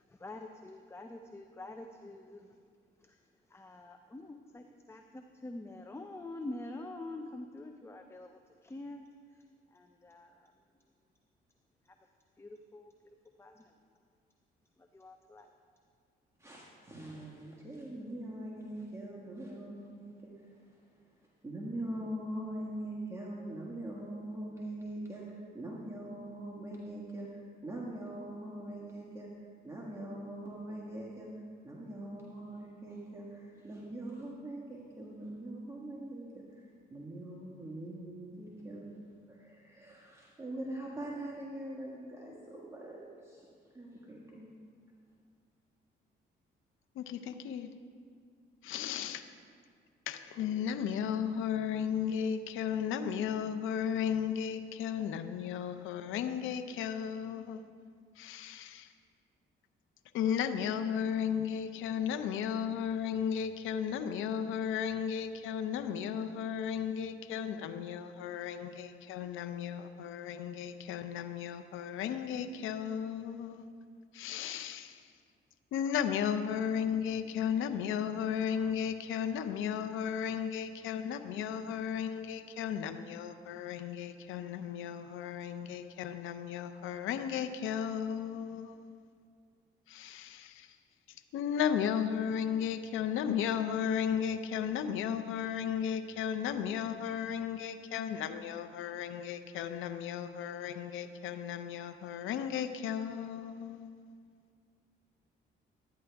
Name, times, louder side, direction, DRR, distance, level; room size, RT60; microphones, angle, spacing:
voice 1, 0.0-2.6 3.0-9.4 9.7-10.5 11.8-12.0 12.4-13.7 14.8-15.5, left 2 dB, 15° left, 5 dB, 0.5 m, -46 dB
voice 2, 16.4-20.8 21.4-31.3 31.6-43.5 43.7-44.5, right 1 dB, 15° right, -4 dB, 1.4 m, -43 dB
voice 3, 47.0-47.7 48.6-49.2 50.1-57.6 58.2-58.9 60.1-73.7 74.1-75.0 75.7-88.8 89.9-90.7 91.3-103.9, left 8 dB, 85° left, 10 dB, 0.6 m, -35 dB
12.0 x 9.6 x 3.4 m, 2.2 s
cardioid pair, 90°, 20 cm